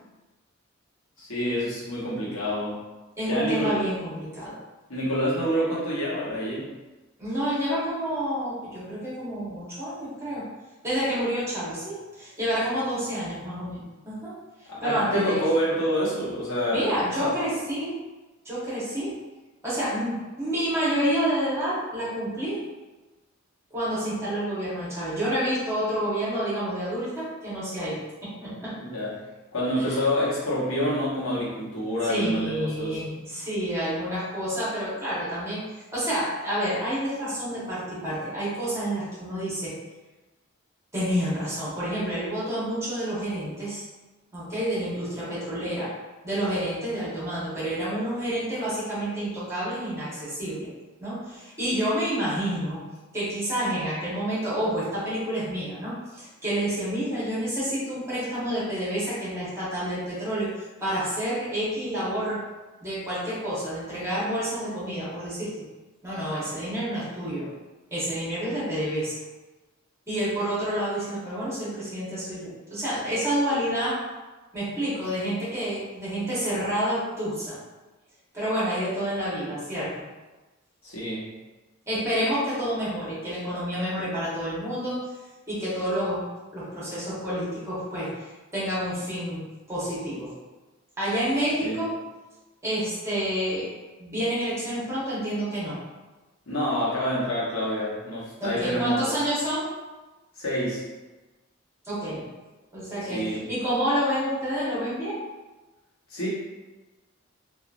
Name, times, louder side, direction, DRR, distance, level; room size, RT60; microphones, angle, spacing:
voice 1, 1.2-2.8 3.3-3.8 4.9-6.7 14.7-17.3 28.8-29.2 29.5-33.0 80.8-81.3 91.6-91.8 96.5-99.1 100.4-100.8 103.1-103.5 106.1-106.3, equal, 80° left, -7 dB, 1.0 m, -27 dB
voice 2, 3.2-4.6 7.2-10.5 10.8-14.3 14.8-15.4 16.7-18.0 18.4-19.1 19.6-22.6 23.7-28.8 29.9-30.0 32.0-39.7 40.9-43.8 44.3-46.0 46.2-50.7 51.0-52.8 53.1-62.4 62.8-65.6 66.0-67.5 67.9-69.2 70.1-74.0 74.5-77.6 78.3-80.0 81.9-85.1 85.5-90.3 91.0-92.0 92.6-93.7 94.0-95.8 98.4-99.7 101.8-102.3 102.7-105.2, equal, 15° right, -10 dB, 1.1 m, -29 dB
2.9 x 2.3 x 2.4 m, 1.2 s
head